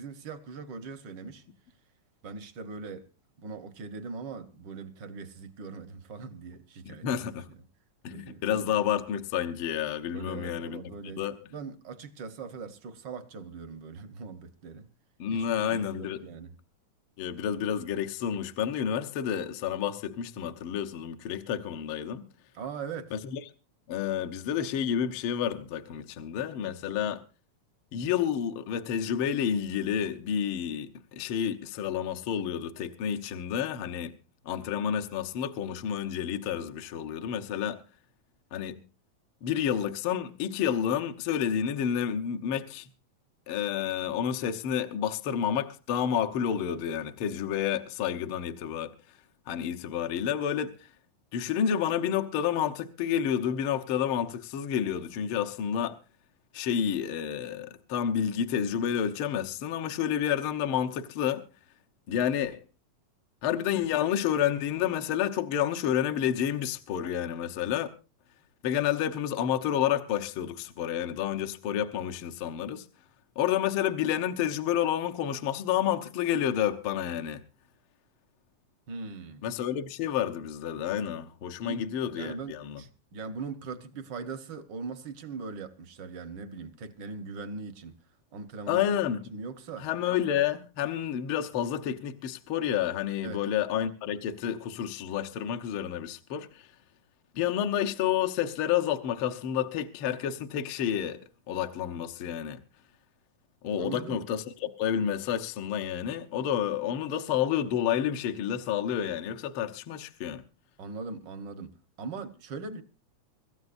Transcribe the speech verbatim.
Bizim siyah kuşak hocaya söylemiş. Ben işte böyle buna okey dedim ama böyle bir terbiyesizlik görmedim falan diye şikayet etmiş yani. Biraz daha abartmış sanki ya. Öyle Bilmiyorum evet yani bir ama böyle noktada. ben açıkçası affedersin çok salakça buluyorum böyle muhabbetleri. Ne, Hiçbir ilgisi aynen yok bir, yani. ya biraz biraz gereksiz olmuş. Ben de üniversitede sana bahsetmiştim, hatırlıyorsunuz. Kürek takımındaydım. Aa evet. Mesela e, bizde de şey gibi bir şey vardı takım içinde. Mesela yıl ve tecrübeyle ilgili bir şey sıralaması oluyordu tekne içinde. Hani antrenman esnasında konuşma önceliği tarzı bir şey oluyordu. Mesela hani bir yıllıksan iki yıllığın söylediğini dinlemek, e, onun sesini bastırmamak daha makul oluyordu yani tecrübeye saygıdan itibar hani itibariyle böyle düşününce bana bir noktada mantıklı geliyordu, bir noktada mantıksız geliyordu. Çünkü aslında şey e, tam bilgi tecrübeyle ölçemezsin ama şöyle bir yerden de mantıklı. Yani harbiden yanlış öğrendiğinde mesela çok yanlış öğrenebileceğin bir spor yani mesela. Ve genelde hepimiz amatör olarak başlıyorduk spora. Yani daha önce spor yapmamış insanlarız. Orada mesela bilenin, tecrübeli olanın konuşması daha mantıklı geliyordu hep bana yani. Hmm. Mesela öyle bir şey vardı bizde de aynen. Hoşuma Bu gidiyordu yani yani bir ben yandan. yani bunun pratik bir faydası olması için mi böyle yapmışlar yani ne bileyim teknenin güvenliği için antrenman Aynen. için mi yoksa Hem öyle hem biraz fazla teknik bir spor ya. Hani evet. böyle aynı hareketi kusursuzlaştırmak üzerine bir spor. Bir yandan da işte o sesleri azaltmak aslında tek herkesin tek şeye odaklanması yani. O odak Anladım. noktasını toplayabilmesi açısından yani. O da onu da sağlıyor. Dolaylı bir şekilde sağlıyor yani. Yoksa tartışma çıkıyor. Anladım, anladım. Ama şöyle bir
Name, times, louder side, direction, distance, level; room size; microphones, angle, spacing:
voice 1, 0.0-1.4 2.2-3.1 3.4-7.2 8.1-8.7 10.1-11.2 11.5-14.9 15.3-16.5 22.5-23.1 78.9-79.4 81.6-88.0 88.3-88.8 89.3-89.9 93.2-93.4 103.8-104.2 110.8-112.8, right 4 dB, 55° right, 1.4 m, -40 dB
voice 2, 6.8-7.5 8.0-10.8 11.2-11.4 15.2-16.2 17.2-22.3 23.1-23.4 23.9-27.2 27.9-34.1 34.4-37.8 38.5-38.8 39.4-42.9 43.5-48.9 49.5-50.7 51.3-56.0 56.5-61.4 62.1-62.6 63.4-67.9 68.6-72.8 73.3-77.4 79.4-82.8 88.7-89.2 89.8-96.7 97.3-101.2 101.5-102.6 103.6-104.4 104.8-110.4, left 9 dB, 60° left, 1.6 m, -30 dB
25.5 x 14.0 x 2.6 m
omnidirectional pair, 3.4 m